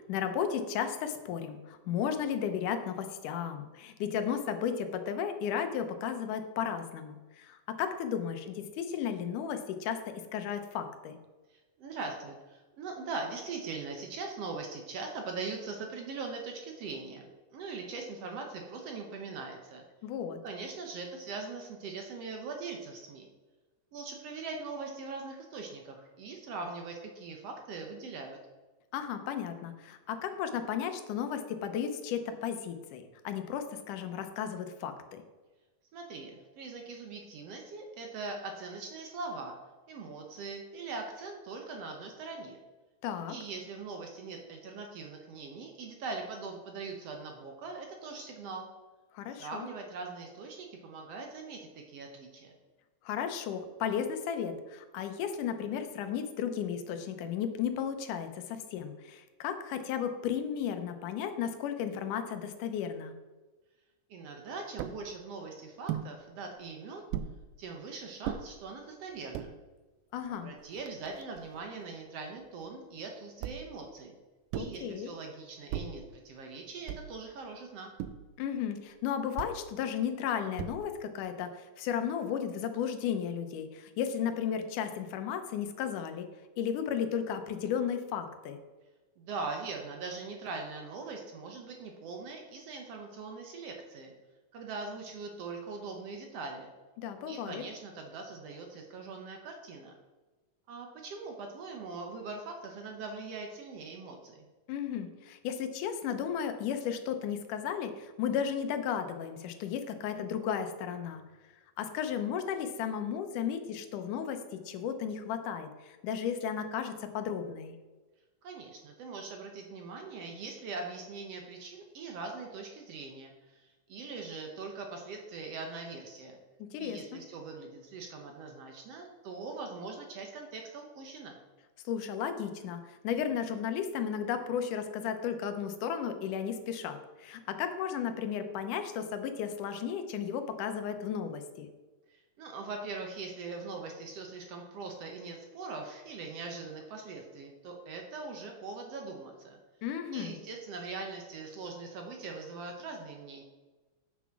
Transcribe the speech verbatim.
На работе часто спорим, можно ли доверять новостям, ведь одно событие по т в и радио показывают по-разному. А как ты думаешь, действительно ли новости часто искажают факты? Здравствуй. Ну да, действительно, сейчас новости часто подаются с определенной точки зрения. Ну или часть информации просто не упоминается. И, Вот. конечно же, это связано с интересами владельцев с м и. Лучше проверять новости в разных источниках и сравнивать, какие факты выделяют. Ага, понятно. А как можно понять, что новости подают с чьей-то позиции, а не просто, скажем, рассказывают факты? Смотри, признаки субъективности– это оценочные слова, эмоции или акцент только на одной стороне. И Так. если в новости нет альтернативных мнений и детали подоб- подаются однобоко, это тоже сигнал. Хорошо. Сравнивать разные источники помогает заметить такие отличия. Хорошо, полезный совет. А если, например, сравнить с другими источниками, не, не получается совсем, как хотя бы примерно понять, насколько информация достоверна? Иногда, чем больше в новости фактов, дат и имен, тем выше шанс, что она достоверна. Ага, Обрати обязательно внимание на нейтральный тон и отсутствие эмоций. И если все окей. логично и нет противоречий, это тоже хороший знак. Мгм. Ну а бывает, что даже нейтральная новость какая-то все равно вводит в заблуждение людей, если, например, часть информации не сказали или выбрали только определенные факты. Да, верно, даже нейтральная новость может быть неполная из-за информационной селекции, когда озвучивают только удобные детали. Да, И, бывает. конечно, тогда создается искаженная картина. А почему, по-твоему, выбор фактов иногда влияет сильнее эмоций? Мгм. Если честно, думаю, если что-то не сказали, мы даже не догадываемся, что есть какая-то другая сторона. А скажи, можно ли самому заметить, что в новости чего-то не хватает, даже если она кажется подробной? Конечно, ты можешь обратить внимание, есть ли объяснение причин и разные точки зрения, или же только последствия и одна версия. И если Интересно. все выглядит слишком однозначно, то, возможно, часть контекста упущена. Слушай, логично. Наверное, журналистам иногда проще рассказать только одну сторону или они спешат. А как можно, например, понять, что событие сложнее, чем его показывают в новости? Ну, во-первых, если в новости все слишком просто и нет споров или неожиданных последствий, то это уже повод задуматься. И, Угу. естественно, в реальности сложные события вызывают разные мнения.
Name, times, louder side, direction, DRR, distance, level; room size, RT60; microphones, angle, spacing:
voice 1, 0.1-10.0 10.3-11.2 20.0-20.4 28.9-35.2 43.0-43.3 49.1-49.7 53.1-63.1 70.1-70.5 74.6-75.1 78.4-86.3 86.6-88.6 97.0-97.6 104.7-111.2 111.8-117.7 126.6-127.2 131.9-141.7 149.8-150.4, left 8 dB, 85° left, 8 dB, 2.4 m, -34 dB
voice 2, 11.5-19.8 20.4-23.3 23.9-28.4 35.9-39.6 39.9-42.6 43.3-48.7 49.3-52.6 64.1-67.1 67.6-69.5 70.3-74.1 74.5-77.9 89.2-94.1 94.5-96.7 97.2-99.9 100.7-104.5 118.4-126.4 126.8-131.4 142.1-149.6 150.1-153.4, right 4 dB, 65° right, 3 dB, 1.7 m, -41 dB
sound 1, 64.8-65.0 65.9-66.1 67.1-67.4 68.2-68.4 69.1-69.5 70.3-70.4 70.6-71.6 73.4-73.8 74.5-74.8 75.7-76.0 76.9-77.2 78.0-78.3 79.4-79.6 80.6-81.0, right 10 dB, 85° right, 2.1 m, -37 dB
8.3 x 6.1 x 6.0 m, 1.2 s
omnidirectional pair, 3.6 m